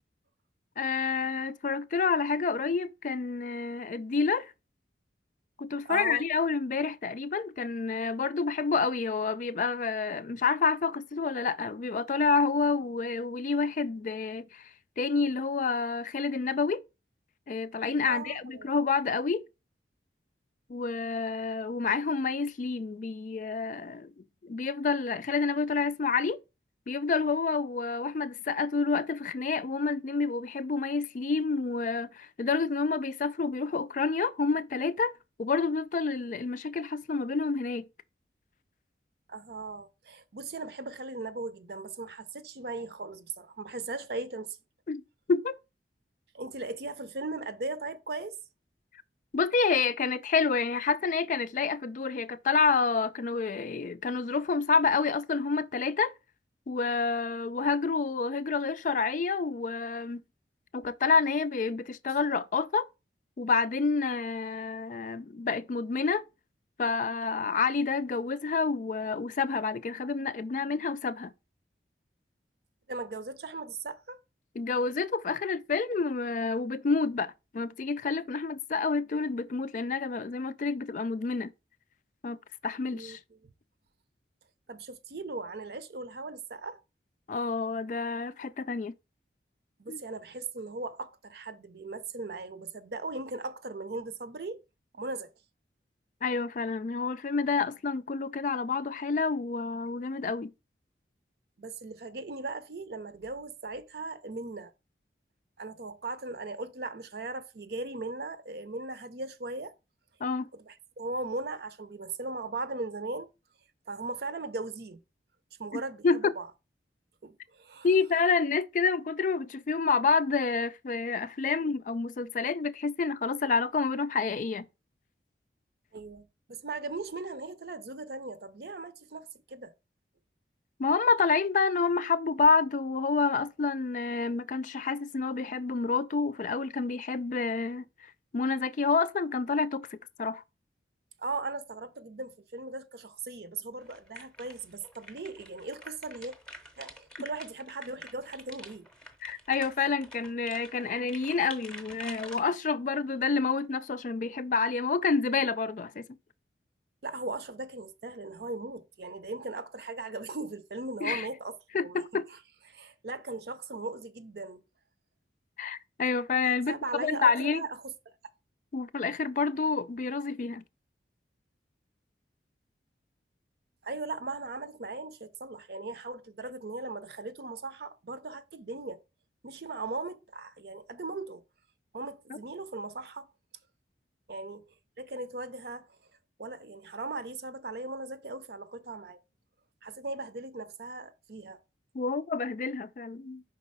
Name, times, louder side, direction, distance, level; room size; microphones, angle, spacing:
voice 1, 0.8-4.5 5.6-14.7 15.0-16.8 17.5-19.4 20.7-24.1 24.4-26.4 26.9-37.9 44.9-45.0 45.3-45.6 49.3-56.1 56.7-60.2 60.7-62.9 63.4-66.2 66.8-71.3 74.6-81.5 82.2-82.4 82.6-83.2 87.3-88.9 89.9-90.0 96.2-100.5 110.2-110.5 116.0-116.3 117.8-124.7 130.8-140.4 149.2-156.1 161.0-161.3 161.7-162.2 165.6-167.6 168.7-170.6 191.9-193.4, left 4 dB, 45° left, 0.3 m, -28 dB
voice 2, 5.8-6.2 18.0-18.7 39.3-44.6 46.3-48.4 72.9-74.2 82.9-83.4 84.7-86.8 89.8-94.6 94.9-95.3 101.6-104.7 105.6-109.7 110.5-113.3 113.9-115.0 115.6-116.5 117.2-117.9 125.9-129.7 141.2-146.3 146.8-148.9 157.0-162.2 162.7-164.6 166.7-167.9 173.8-179.0 179.4-181.4 181.9-183.3 184.3-185.9 186.4-189.2 189.8-191.6, right 3 dB, 60° right, 0.7 m, -38 dB
sound 1, 143.8-152.4, equal, 5° left, 0.8 m, -47 dB
5.3 x 4.0 x 5.5 m
head